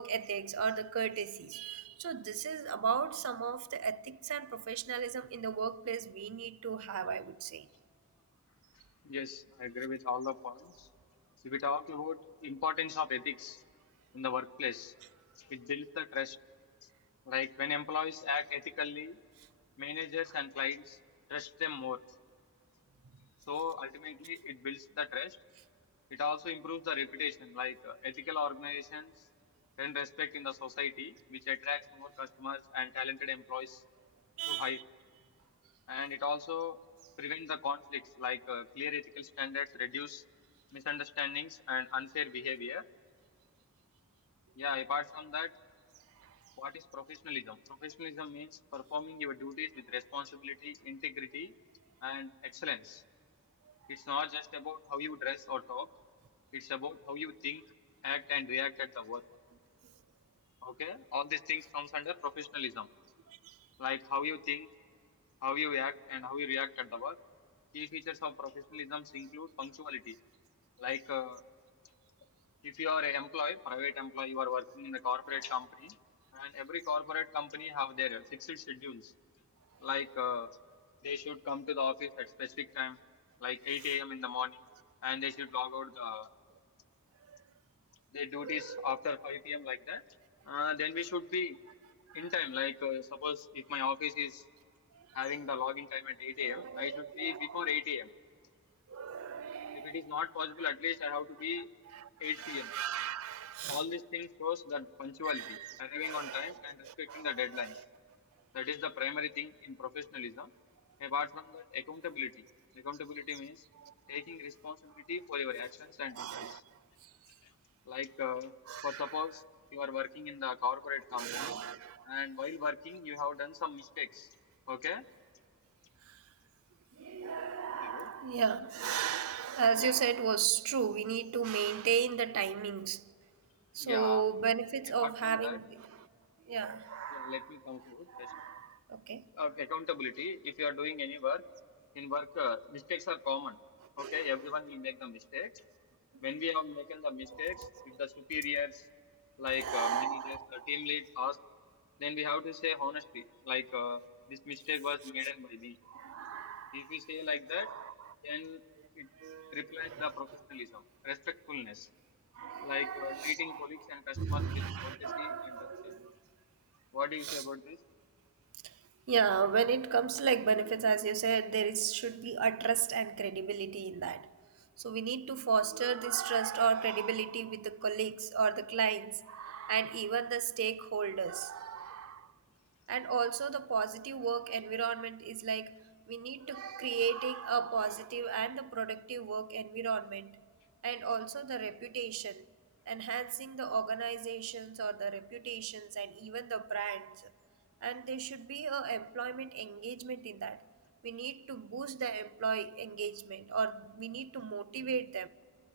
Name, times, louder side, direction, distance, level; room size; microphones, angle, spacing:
voice 1, 0.0-7.7 34.4-34.8 46.2-46.4 53.7-53.8 63.3-63.6 87.3-87.4 88.4-88.9 92.1-92.3 94.9-95.1 96.4-97.7 98.9-100.0 101.9-103.8 105.3-105.7 106.0-106.5 106.8-107.8 113.8-113.9 116.1-116.6 117.0-117.1 118.7-119.2 121.1-122.1 126.1-126.2 126.9-133.1 133.7-135.9 136.4-137.4 138.1-139.3 144.0-144.3 146.1-146.3 147.6-147.7 149.5-150.7 155.9-157.0 157.5-157.9 159.1-160.1 162.3-163.6 164.2-166.1 167.2-167.4 168.6-168.8 169.1-174.3 174.8-182.3 182.9-190.4 190.8-192.5 192.9-197.3 197.8-200.6 201.0-205.3, right 7 dB, 65° right, 0.5 m, -34 dB
voice 2, 9.0-10.9 11.4-13.6 14.1-14.9 15.4-16.4 17.3-19.2 19.8-21.0 21.3-22.0 23.5-25.4 26.1-29.1 29.8-33.8 34.5-34.8 35.9-36.8 37.2-40.2 40.7-42.8 44.6-45.5 46.6-51.5 52.0-53.0 53.9-55.9 56.5-57.6 58.0-59.2 60.6-62.9 63.8-64.7 65.4-67.2 67.7-70.2 70.8-71.4 72.6-75.9 76.3-79.1 79.8-80.5 81.0-83.0 83.4-84.6 85.0-86.3 88.1-90.0 90.5-91.6 92.1-94.4 95.1-98.1 99.7-101.7 102.2-102.7 103.7-107.8 108.5-110.5 111.0-112.3 112.8-113.6 114.1-116.6 117.9-118.5 118.8-119.4 119.7-121.6 122.1-124.3 124.7-125.0 127.7-128.1 129.8-129.9 133.8-134.2 135.0-135.6 137.1-138.3 139.3-141.4 141.9-143.6 144.0-145.5 146.2-148.8 149.4-151.4 152.0-154.0 154.3-155.8 156.7-157.7 158.2-158.6 159.0-159.1 159.5-161.9 162.6-165.6 165.8-166.0 166.9-167.8, left 7 dB, 75° left, 0.6 m, -37 dB
28.5 x 16.5 x 9.7 m
head